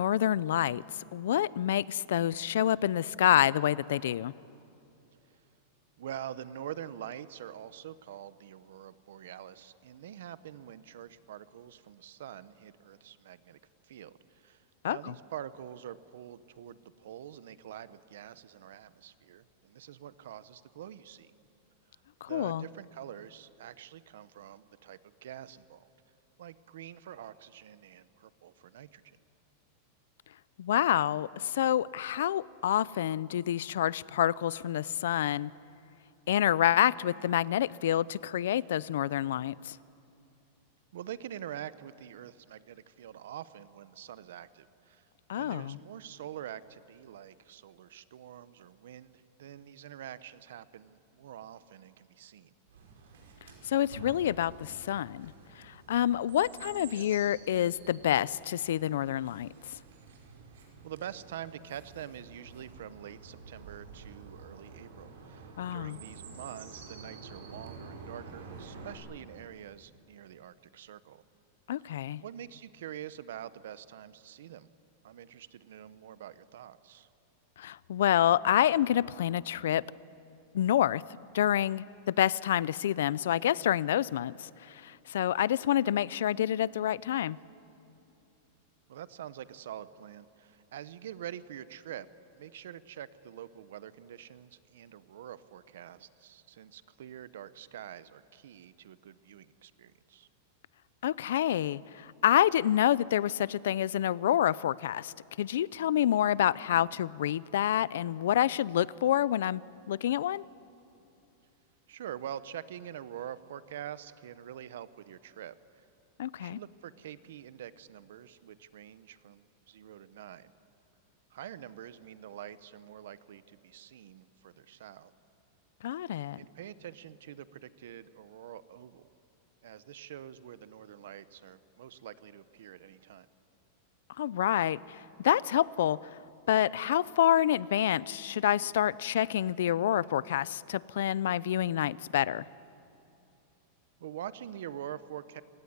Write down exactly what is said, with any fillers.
Northern Lights. What makes those show up in the sky the way that they do? Well, the northern lights are also called the aurora borealis, and they happen when charged particles from the sun hit Earth's magnetic field. Oh. Now, these particles are pulled toward the poles, and they collide with gases in our atmosphere, and this is what causes the glow you see. Cool. The different colors actually come from the type of gas involved, like green for oxygen and purple for nitrogen. Wow. So how often do these charged particles from the sun interact with the magnetic field to create those northern lights? Well, they can interact with the Earth's magnetic field often when the sun is active. Oh. When there's more solar activity, like solar storms or wind, then these interactions happen more often and can be seen. So it's really about the sun. Um, what time of year is the best to see the northern lights? Well, the best time to catch them is usually from late September to early April. Oh. During these months, the nights are longer and darker, especially in areas near the Arctic Circle. Okay. What makes you curious about the best times to see them? I'm interested to know more about your thoughts. Well, I am going to plan a trip north during the best time to see them, so I guess during those months. So I just wanted to make sure I did it at the right time. Well, that sounds like a solid plan. As you get ready for your trip, make sure to check the local weather conditions and aurora forecasts, since clear, dark skies are key to a good viewing experience. Okay. I didn't know that there was such a thing as an aurora forecast. Could you tell me more about how to read that and what I should look for when I'm looking at one? Sure. Well, checking an aurora forecast can really help with your trip. Okay. You look for K P index numbers, which range from zero to nine. Higher numbers mean the lights are more likely to be seen further south. Got it. And pay attention to the predicted aurora oval, as this shows where the northern lights are most likely to appear at any time. All right. That's helpful. But how far in advance should I start checking the aurora forecast to plan my viewing nights better? Well, watching the aurora forecast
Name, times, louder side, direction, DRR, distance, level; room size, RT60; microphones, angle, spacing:
voice 1, 0.0-4.3 14.8-15.1 22.2-22.7 30.6-35.5 36.3-39.8 45.3-45.8 53.7-59.5 65.6-66.0 71.7-72.2 77.6-79.8 80.5-81.0 81.3-87.4 101.0-109.6 109.9-110.4 116.2-116.6 125.8-126.4 134.2-136.0 136.5-142.4, left 11 dB, 80° left, 21 dB, 0.5 m, -28 dB
voice 2, 6.0-21.3 22.3-25.9 26.4-29.2 40.9-45.1 45.3-52.5 56.9-57.3 60.8-71.2 72.2-74.7 75.0-77.1 88.9-92.1 92.3-100.3 111.9-115.9 116.4-120.5 121.3-125.1 126.3-129.1 129.6-133.3 144.0-145.4, right 10 dB, 75° right, 15 dB, 0.9 m, -45 dB
Chirp tweet, 52.7-68.9, right 4 dB, 90° right, 5.6 m, -50 dB
27.5 x 17.5 x 9.7 m, 2.8 s
supercardioid pair, 175°, 0 cm